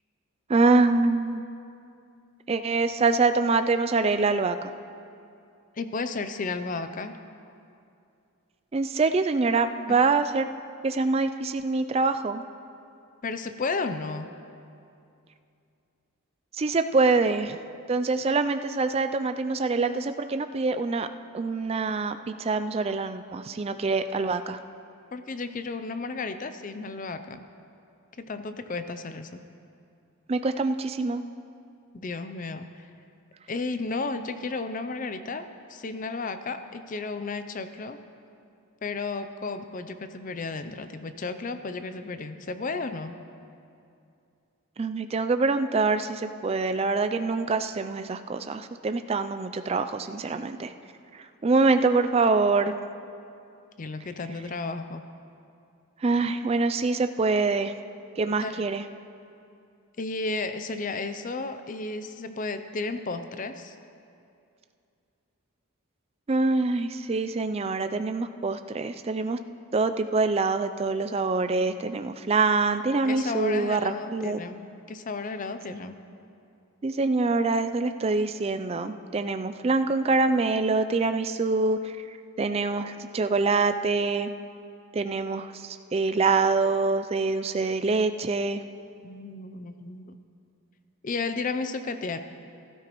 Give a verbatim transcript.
Ah, eh, salsa de tomate, mozzarella, albahaca. Y puede ser sin albahaca. ¿En serio, señora? ¿Va a hacer que sea más difícil mi trabajo? Pero ¿se puede o no? Sí se puede. Entonces, solamente salsa de tomate y mozzarella. Entonces, ¿por qué no pide una, una pizza de mozzarella nomás si no quiere albahaca? Porque yo quiero una margarita sin albahaca. ¿Qué tanto te cuesta hacer eso? Me cuesta muchísimo. Dios mío. Ey, no, yo quiero una margarita sin albahaca y quiero una de choclo, pero con pollo catupiry adentro, tipo choclo, pollo catupiry. ¿Se puede o no? Ay, tengo que preguntar si se puede. La verdad que nunca hacemos esas cosas. Usted me está dando mucho trabajo, sinceramente. Un momento, por favor. ¿Qué es lo que tanto trabajo? Ay, bueno, sí se puede. ¿Qué más Dale. quiere? Y eh, sería eso, y si se puede, ¿tienen postres? Ay, sí, señora, tenemos postres, tenemos todo tipo de helados de todos los sabores, tenemos flan, ¿Qué sabores tiramisú, de helado garrafilet. tienen? ¿Qué sabores de helado tienen? Sí, señora, eso le estoy diciendo. Tenemos flan con caramelo, tiramisú, tenemos chocolate, tenemos helados de dulce de leche. Mm. ¿Y el tiramisú qué tiene?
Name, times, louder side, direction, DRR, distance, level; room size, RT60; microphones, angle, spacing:
voice 1, 0.5-1.4 2.5-4.7 8.7-10.5 10.8-12.4 16.5-17.6 17.9-21.1 21.3-24.6 30.3-31.2 44.8-50.7 51.4-52.7 56.0-57.7 58.2-58.8 66.3-69.4 69.7-74.4 76.8-82.0 82.4-84.3 84.9-88.6, right 3 dB, 25° right, 9 dB, 0.3 m, -25 dB
voice 2, 5.8-7.2 9.9-10.0 13.2-14.3 25.1-27.4 28.2-29.4 31.9-32.9 33.5-38.0 38.8-43.2 53.8-55.0 58.4-58.7 60.0-63.7 73.1-76.0 89.0-90.2 91.0-92.2, left 3 dB, 35° left, 10 dB, 0.5 m, -33 dB
16.5 x 12.5 x 3.0 m, 2.5 s
head